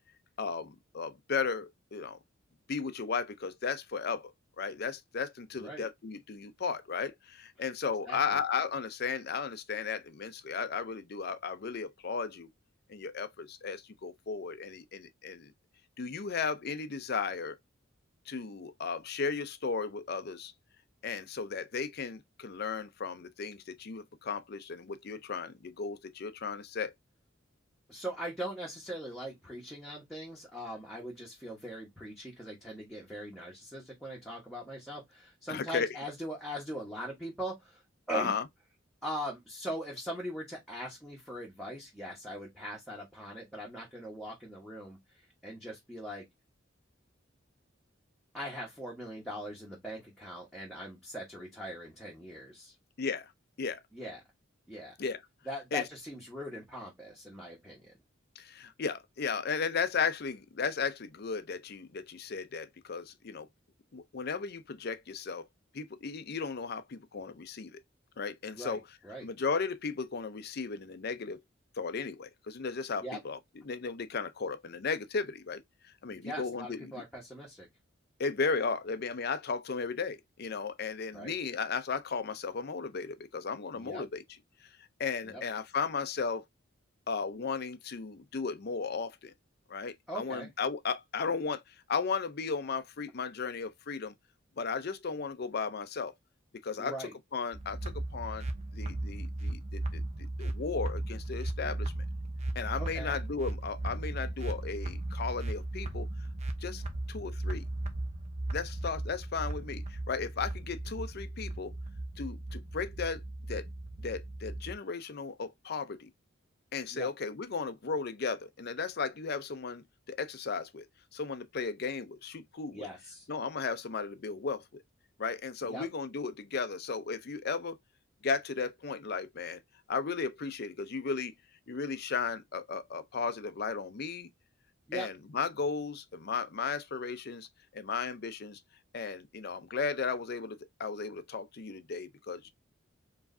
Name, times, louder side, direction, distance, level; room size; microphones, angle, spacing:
voice 1, 0.4-2.2 2.7-12.5 12.9-15.5 16.0-17.6 18.3-20.5 21.0-26.9 35.5-35.9 38.1-38.4 53.0-53.3 53.6-53.8 55.0-55.2 55.7-55.8 58.4-63.5 63.9-65.4 65.7-67.8 68.2-68.8 69.2-71.4 71.8-73.4 73.6-77.0 78.2-84.2 84.6-84.7 85.0-86.4 87.1-89.3 89.7-94.1 94.6-96.1 96.6-98.5 98.7-100.0 100.4-102.0 102.5-106.1 106.6-106.8 107.1-107.6 108.5-111.7 112.2-113.2 113.5-113.7 114.0-116.1 116.7-120.9 121.1-122.9 123.3-124.8 125.2-127.8 128.2-129.6 129.9-131.3 131.7-134.3 134.9-137.5 137.7-138.6 138.9-142.5, left 5 dB, 55° left, 0.6 m, -35 dB
voice 2, 8.1-8.4 27.9-37.8 38.1-38.3 39.0-46.3 48.3-52.7 53.9-54.2 54.7-54.9 55.4-57.9 68.5-69.3 73.0-73.2 76.1-77.7 81.1-81.3 83.7-84.0 85.2-85.4 90.1-90.5 96.8-97.1 102.8-103.2 116.9-117.1 122.7-123.3 125.7-125.9 134.9-135.1, equal, ahead, 1.2 m, -41 dB
sound 1, 97.5-114.7, right 1 dB, 35° right, 0.8 m, -37 dB
4.7 x 3.2 x 2.6 m
head